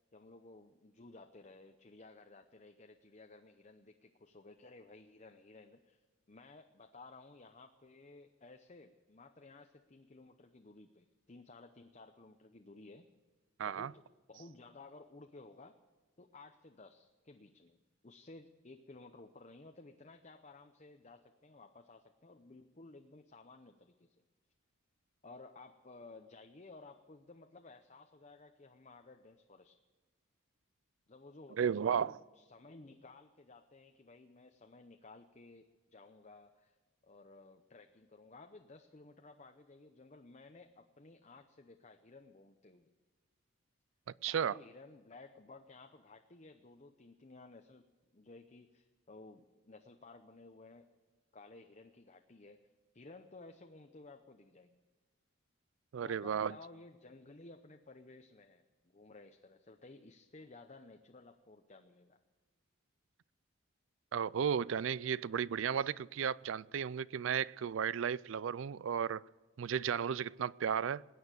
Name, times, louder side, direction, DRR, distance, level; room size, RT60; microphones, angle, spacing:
voice 1, 0.1-6.0 6.3-13.1 13.7-14.0 14.3-15.8 16.2-17.8 18.0-24.2 25.2-29.8 31.1-36.8 37.0-42.9 44.3-47.8 48.1-50.9 51.3-52.6 52.9-54.8 56.0-62.2, left 3 dB, 35° left, 5 dB, 0.7 m, -56 dB
voice 2, 13.6-13.9 31.6-32.1 44.2-44.6 55.9-56.6 64.1-69.2 69.6-71.0, right 7 dB, 70° right, 22 dB, 0.4 m, -34 dB
20.5 x 9.4 x 6.8 m, 1.3 s
head